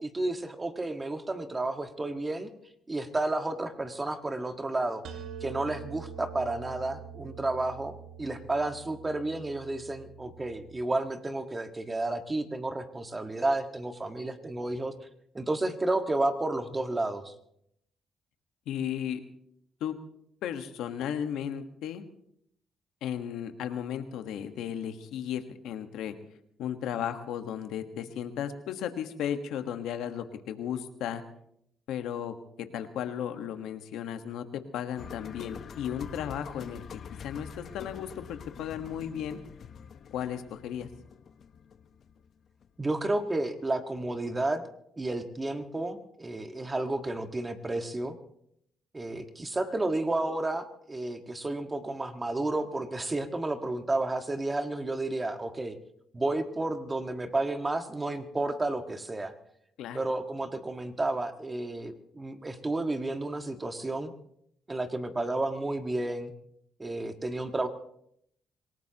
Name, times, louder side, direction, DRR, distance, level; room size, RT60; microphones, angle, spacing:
voice 1, 0.0-2.5 2.9-5.0 5.4-14.9 15.3-17.3 42.8-44.6 45.0-48.1 48.9-55.8 56.1-59.3 59.9-64.1 64.7-66.3 66.8-67.7, right 2 dB, 20° right, 7 dB, 1.6 m, -31 dB
sound 1, 5.0-10.8, right 7 dB, 85° right, 2.0 m, -45 dB
voice 2, 18.7-19.2 19.8-20.0 20.4-22.0 23.0-26.1 26.6-31.2 31.9-32.3 32.7-34.4 34.7-36.8 37.2-39.4 40.1-40.9 59.8-60.0, left 9 dB, 85° left, 7 dB, 1.4 m, -35 dB
sound 2, 35.0-42.9 43.2-43.3, left 7 dB, 55° left, 0.8 m, -46 dB
26.0 x 18.0 x 3.0 m, 0.72 s
cardioid pair, 90°, 0 cm